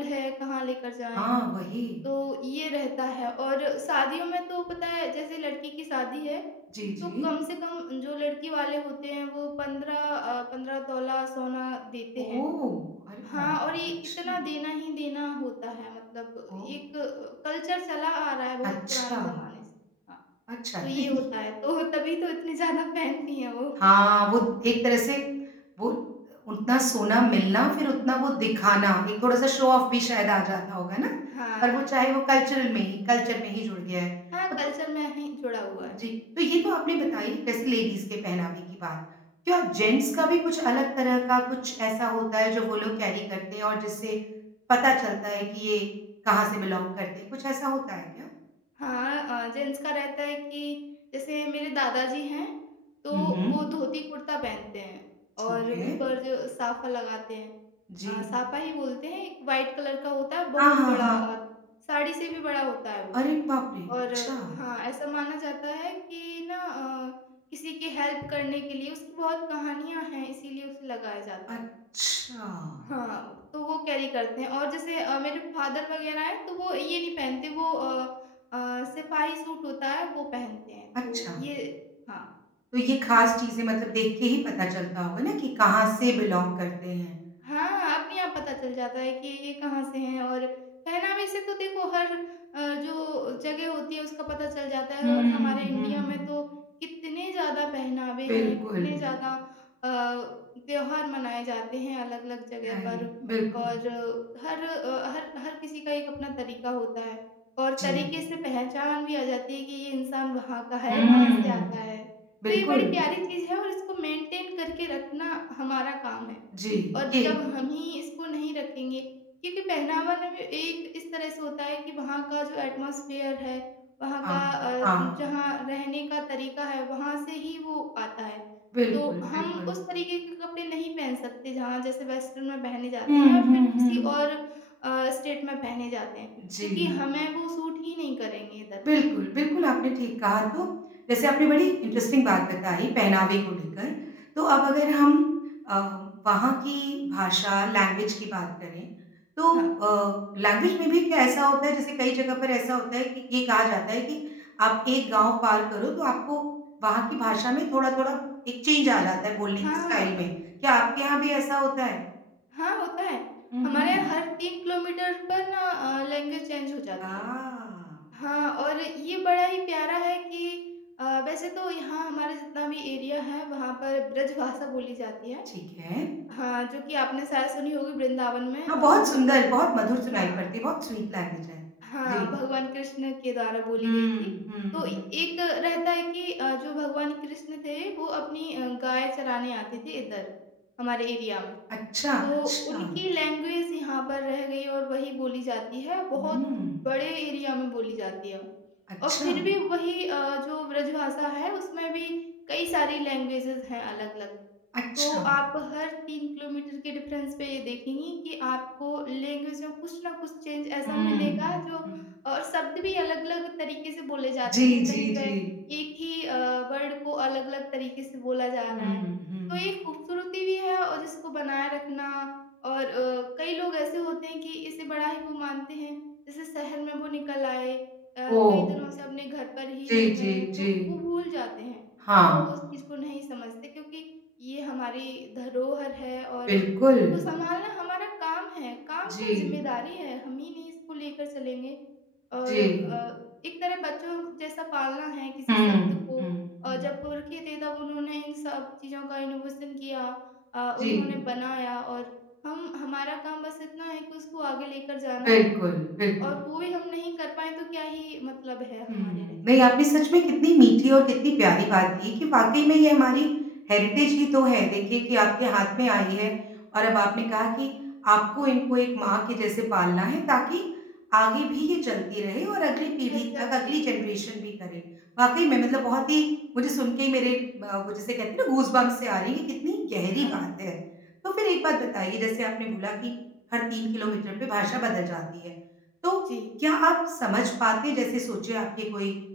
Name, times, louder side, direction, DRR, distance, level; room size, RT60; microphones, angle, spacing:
voice 1, 0.0-1.3 2.0-6.4 7.0-12.5 13.2-19.6 20.1-20.2 20.8-23.8 31.3-31.9 34.3-36.0 48.8-50.8 51.1-52.5 53.0-55.0 55.4-57.5 58.0-61.4 61.9-63.2 63.9-67.1 67.5-71.6 72.8-78.1 78.5-81.7 82.1-82.3 87.4-90.5 90.9-92.2 92.5-96.4 96.8-99.4 99.8-100.3 100.7-103.1 103.5-107.2 107.6-112.1 112.5-116.4 116.9-119.0 119.4-123.6 124.0-128.4 128.9-133.6 133.9-136.3 136.6-138.8 149.5-149.7 159.6-160.3 162.5-163.2 163.6-167.3 168.1-170.6 171.0-175.4 176.3-179.5 180.1-180.5 181.8-184.3 184.7-190.3 190.8-191.6 192.2-198.5 199.0-202.1 202.5-204.3 205.0-211.8 212.2-215.3 215.7-219.0 219.5-222.3 222.6-226.0 226.3-227.8 228.2-231.8 232.2-234.0 234.4-236.6 237.1-241.8 242.3-243.2 243.4-245.3 245.7-245.8 246.1-246.2 246.6-250.1 250.5-252.1 252.4-255.5 256.2-259.4 273.1-273.8 280.1-280.3 286.3-286.5, left 2 dB, 35° left, 4 dB, 0.5 m, -31 dB
voice 2, 1.1-2.0 6.7-7.3 12.2-13.5 14.0-14.4 16.5-16.7 18.9-19.4 20.5-21.1 23.8-25.2 25.8-26.1 26.5-31.1 31.6-34.1 35.9-36.1 36.4-39.0 39.5-44.2 44.7-45.9 46.2-48.3 53.1-53.5 55.7-55.9 57.9-58.3 60.6-61.2 63.1-63.9 64.3-64.5 71.5-71.6 71.9-72.8 81.1-81.4 82.7-87.1 95.0-96.2 98.3-99.0 102.6-103.4 107.8-108.0 110.9-111.7 112.4-112.9 116.5-117.3 124.2-124.5 124.8-125.2 128.7-129.7 133.1-134.1 136.4-136.9 138.8-140.7 141.1-143.9 144.4-145.2 145.7-148.9 149.4-156.4 156.8-158.2 158.6-159.6 159.9-160.3 160.6-162.0 163.5-164.0 167.0-168.0 175.8-176.0 178.7-181.6 182.1-182.3 183.8-185.1 191.9-192.9 196.2-196.7 199.1-199.4 204.7-205.3 210.9-211.5 214.5-215.5 218.7-219.6 228.3-228.7 229.9-230.9 232.0-232.4 236.5-237.3 239.1-239.5 242.5-242.9 245.5-246.9 250.8-251.1 255.2-256.1 258.9-263.3 263.7-266.3 266.7-267.7 268.0-270.6 271.1-274.8 275.2-276.3 276.5-280.7 281.2-283.2 283.5-285.5 286.0-286.2 286.6-289.2, right 1 dB, 15° right, 0 dB, 0.7 m, -25 dB
5.4 x 3.9 x 2.4 m, 0.87 s
head